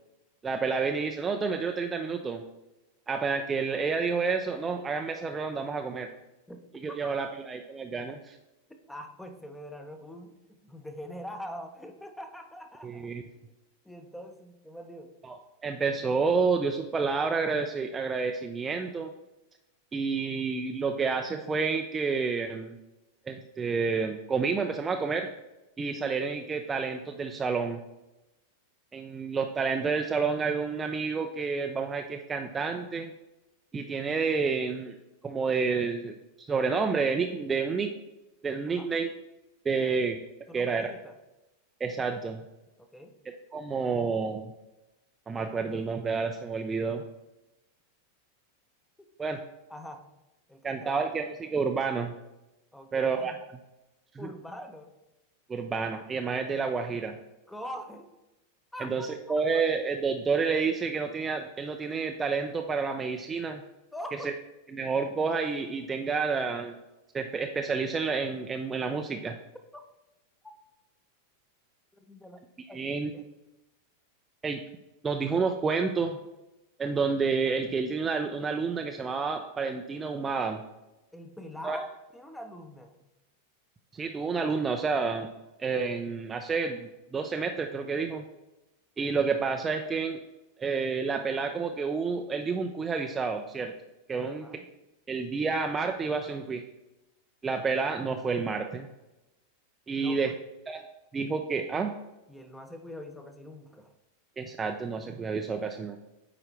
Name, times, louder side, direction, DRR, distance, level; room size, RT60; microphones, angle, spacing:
voice 1, 0.4-2.4 3.1-6.1 6.8-8.4 12.8-13.2 15.2-15.4 15.6-19.1 19.9-22.7 23.3-25.3 25.8-27.8 28.9-33.1 33.7-35.0 35.2-37.9 38.4-39.1 39.6-40.2 40.5-40.9 41.8-42.4 43.5-44.5 45.3-47.0 49.2-49.4 50.6-52.1 52.9-53.3 54.1-54.3 55.5-57.2 58.8-63.6 64.2-64.3 64.7-66.8 67.1-69.4 72.7-73.1 74.4-74.6 75.0-76.2 76.8-80.6 81.6-81.8 83.9-85.3 85.6-88.2 89.0-90.2 90.6-93.7 94.1-94.5 95.1-96.6 97.4-98.9 99.9-100.3 100.7-100.9 101.1-101.9 104.4-106.0, right 5 dB, 15° right, 4 dB, 0.4 m, -29 dB
voice 2, 8.9-13.3 13.8-15.1 38.7-38.9 39.9-40.0 40.5-41.2 42.8-43.1 49.7-50.0 50.5-51.0 52.7-53.4 54.2-54.9 57.5-58.1 58.7-59.6 63.9-64.3 69.7-69.8 70.4-70.5 71.9-72.4 72.7-73.2 81.1-81.9 82.1-83.0 94.1-94.7 99.9-100.4 102.3-103.9, equal, 5° left, 6 dB, 0.8 m, -43 dB
8.7 x 4.8 x 3.2 m, 0.98 s
figure-of-eight pair, 90°, 0 cm